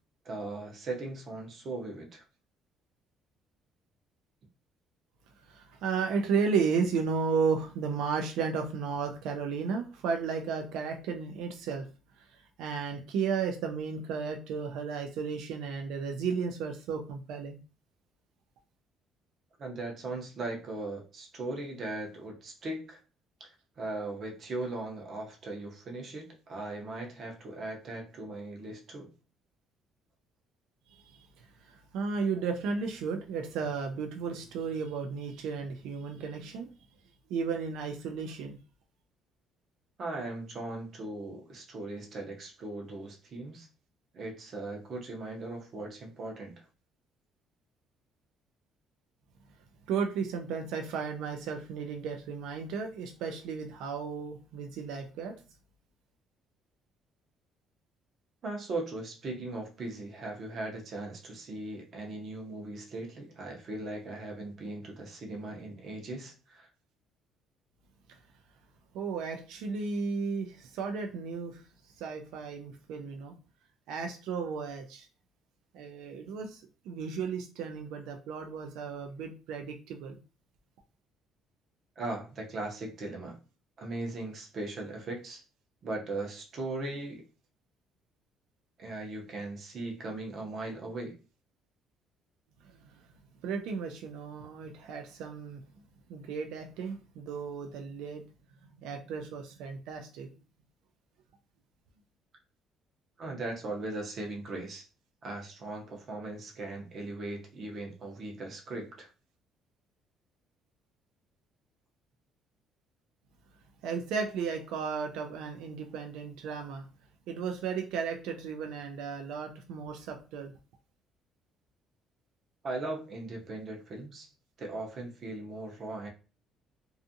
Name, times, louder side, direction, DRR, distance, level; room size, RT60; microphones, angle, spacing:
voice 1, 0.2-2.2 19.6-23.0 23.4-29.1 40.0-43.7 44.1-46.7 58.4-66.7 82.0-83.4 83.8-85.4 85.8-87.2 88.8-91.1 103.2-104.9 105.2-109.1 122.6-124.3 124.6-126.1, right 2 dB, 35° right, 1 dB, 0.6 m, -38 dB
voice 2, 5.5-11.8 12.3-17.6 30.9-31.2 31.7-36.7 37.3-38.6 49.9-55.4 68.9-71.6 72.0-73.3 73.9-75.1 75.7-80.2 93.4-95.6 96.1-98.2 98.8-100.3 113.8-116.8 117.3-120.5, right 5 dB, 80° right, 4 dB, 0.3 m, -34 dB
2.5 x 2.4 x 2.6 m, 0.34 s
cardioid pair, 170°, 0 cm